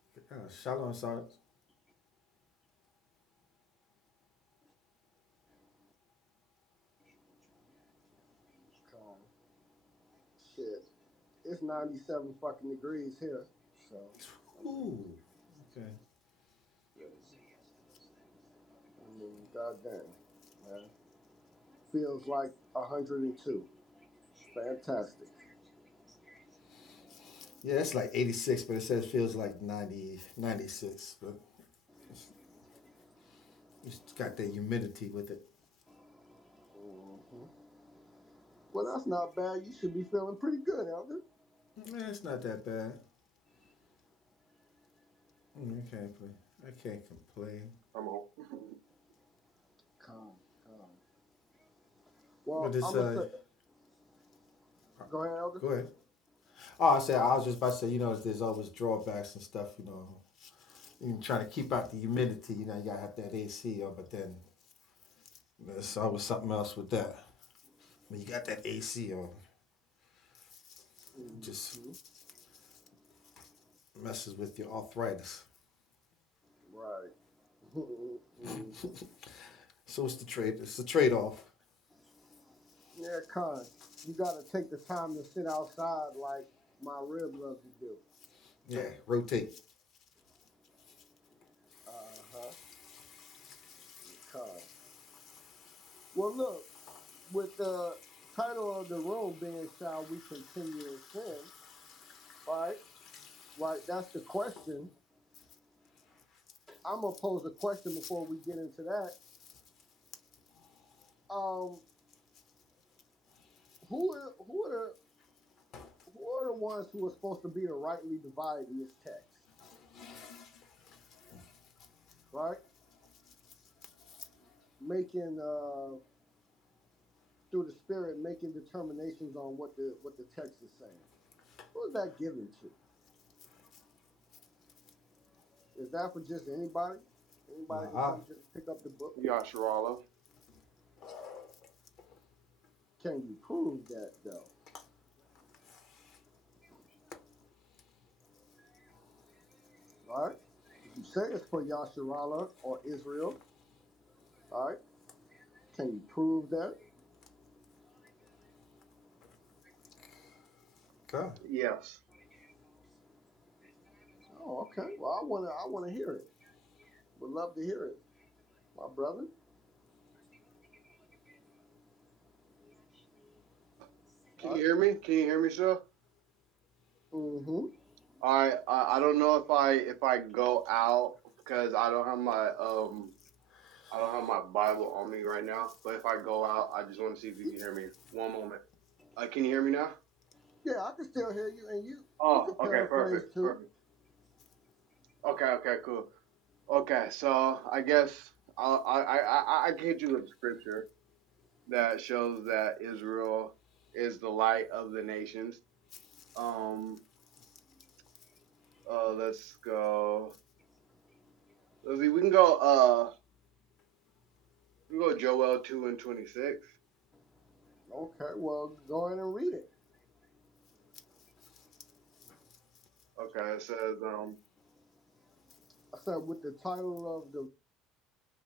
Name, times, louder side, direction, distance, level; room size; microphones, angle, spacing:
voice 1, 0.3-1.2 14.2-15.2 15.8-15.9 26.9-31.4 32.1-32.3 33.8-35.4 41.8-43.0 45.5-46.3 46.6-47.0 47.4-47.8 52.6-53.2 55.0-55.1 55.6-55.9 56.6-60.5 60.7-64.4 65.6-67.2 68.1-69.4 71.4-71.8 74.0-75.4 78.4-79.6 79.9-81.4 88.7-89.6 92.1-94.2 100.8-101.2 101.8-102.5 103.2-103.6 115.7-115.9 119.6-120.5 121.3-121.5 137.7-138.2 141.0-141.5 161.1-161.3 183.5-184.0, left 5 dB, 50° left, 0.6 m, -36 dB
voice 2, 8.8-9.3 10.4-10.9 11.4-13.5 13.8-14.2 14.6-14.9 15.4-15.8 17.0-27.7 31.9-34.4 35.9-41.2 50.0-50.4 50.7-51.0 51.6-51.7 52.2-53.3 54.1-54.2 55.1-55.6 68.2-68.3 71.1-72.0 76.7-77.1 77.6-78.9 82.0-86.4 86.8-88.0 91.9-92.5 94.1-94.7 96.1-96.7 97.3-98.0 98.3-101.5 102.5-102.8 103.6-104.9 106.7-109.1 111.3-111.8 113.8-115.0 116.1-119.4 122.3-122.6 124.8-126.0 127.5-131.0 131.7-132.7 135.8-137.0 137.5-138.2 138.6-139.1 143.0-144.5 146.6-147.1 148.6-148.9 149.3-153.4 154.4-157.0 157.5-159.1 159.6-160.2 162.2-163.0 163.6-168.3 168.7-169.3 170.1-171.0 171.2-171.7 172.6-173.4 174.0-174.6 177.1-178.1 187.4-187.9 189.0-189.2 190.4-192.0 192.3-193.5 211.1-211.2 217.7-219.7 222.3-222.4 225.9-227.5, left 1 dB, 5° left, 0.3 m, -40 dB
voice 3, 47.9-48.8 139.2-140.0 161.4-162.0 174.4-175.8 178.2-181.2 181.5-183.1 183.9-188.6 189.2-190.0 192.2-193.6 195.2-196.1 196.7-198.3 198.6-200.9 201.7-203.5 203.9-205.6 206.4-207.0 208.9-210.3 211.8-213.1 214.9-216.6 223.2-224.3, right 12 dB, 80° right, 0.3 m, -30 dB
2.8 x 2.6 x 2.9 m
cardioid pair, 145°, 0 cm